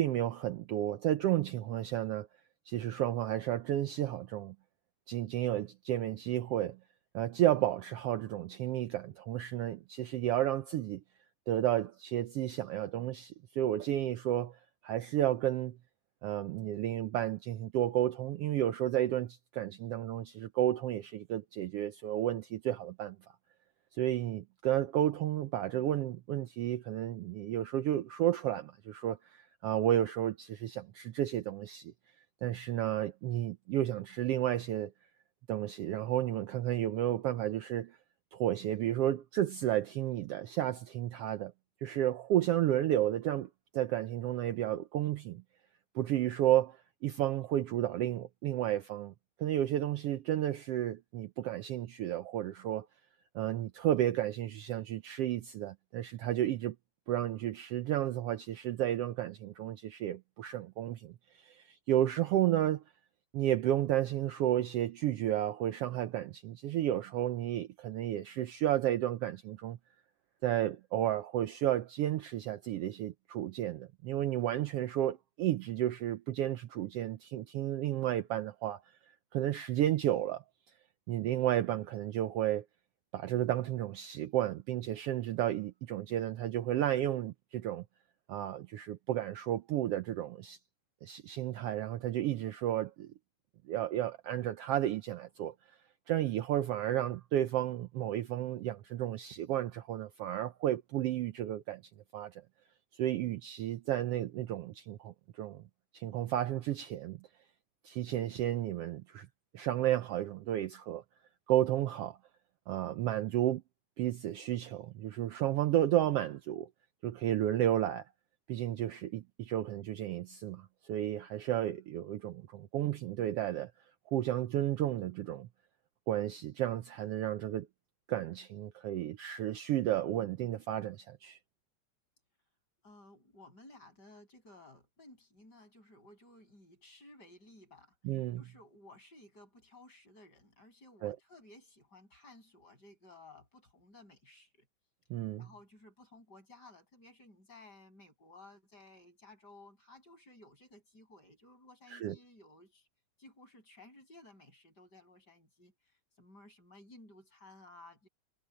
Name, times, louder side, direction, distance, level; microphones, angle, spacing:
voice 1, 0.0-2.3 2.7-4.5 5.1-6.8 7.1-11.0 11.5-15.8 16.2-23.2 24.0-31.9 32.4-34.9 35.5-38.0 38.3-41.5 41.8-45.4 45.9-49.1 49.4-52.9 53.3-56.7 57.1-61.1 61.4-62.8 63.3-69.8 70.4-78.8 79.3-80.4 81.1-82.6 83.1-87.8 88.3-90.6 91.0-93.1 93.7-95.5 96.1-101.8 102.1-102.4 103.0-105.6 105.9-107.2 107.8-109.3 109.5-111.0 111.5-112.2 112.7-113.6 114.0-116.7 117.0-118.0 118.5-123.7 124.1-125.5 126.1-127.7 128.1-131.4 138.0-138.4 141.0-141.2 145.1-145.5 151.9-152.1, right 12 dB, 85° right, 1.3 m, -32 dB
voice 2, 132.8-138.0 138.4-144.7 145.4-152.9 153.2-158.1, left 2 dB, 30° left, 8.5 m, -57 dB
omnidirectional pair, 3.7 m